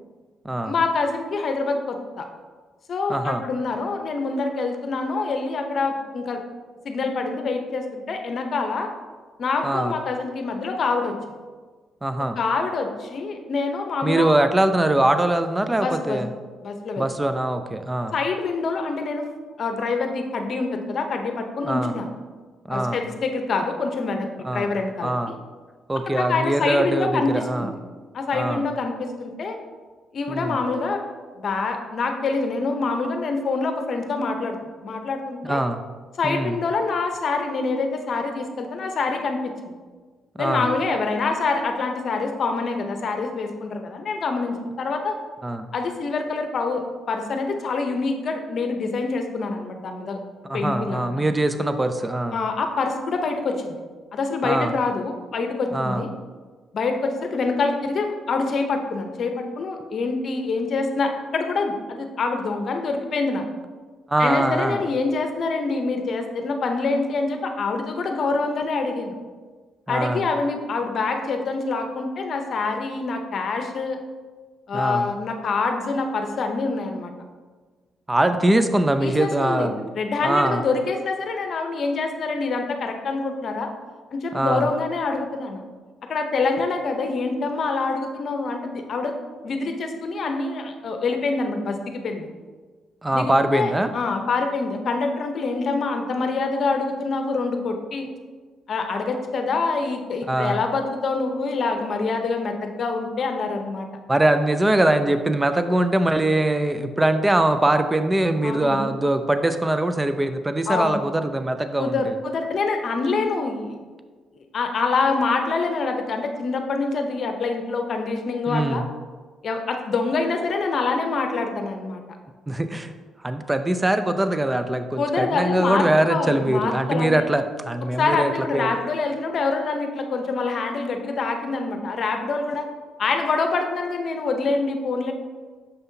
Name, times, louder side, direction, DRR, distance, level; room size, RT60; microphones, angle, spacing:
voice 1, 0.6-2.3 2.9-6.4 6.8-8.9 9.4-11.1 12.3-14.3 15.8-16.2 16.6-17.1 18.1-19.2 19.6-22.1 22.7-25.4 26.1-27.7 28.1-29.6 30.1-31.0 31.4-34.6 34.8-35.6 36.2-39.7 40.4-45.2 45.7-50.2 50.5-51.1 52.3-53.8 54.1-56.1 56.7-63.4 64.2-69.1 69.9-74.0 74.7-77.1 79.0-79.7 79.9-83.7 84.1-85.6 86.1-89.2 89.4-92.3 93.1-98.1 98.7-103.9 108.4-108.8 110.7-111.2 111.8-113.8 114.4-118.8 119.4-122.0 125.0-127.1 128.0-132.7 133.0-135.1, left 4 dB, 55° left, 5 dB, 0.7 m, -26 dB
voice 2, 3.1-3.4 9.6-9.9 12.0-12.4 14.0-16.3 17.0-18.1 21.6-21.9 22.7-23.0 24.4-24.7 25.0-25.3 25.9-27.7 28.3-28.6 30.3-30.6 35.4-35.8 36.2-36.6 40.4-40.7 45.4-45.7 50.5-52.4 54.4-54.7 55.7-56.0 64.1-64.8 69.9-70.2 74.7-75.1 78.1-79.7 80.2-80.6 84.3-84.7 93.0-93.9 100.3-100.6 104.1-112.2 118.5-118.8 122.5-122.9 123.2-128.8, right 1 dB, 15° right, 9 dB, 0.5 m, -22 dB
6.9 x 5.5 x 2.7 m, 1.4 s
cardioid pair, 90°, 0 cm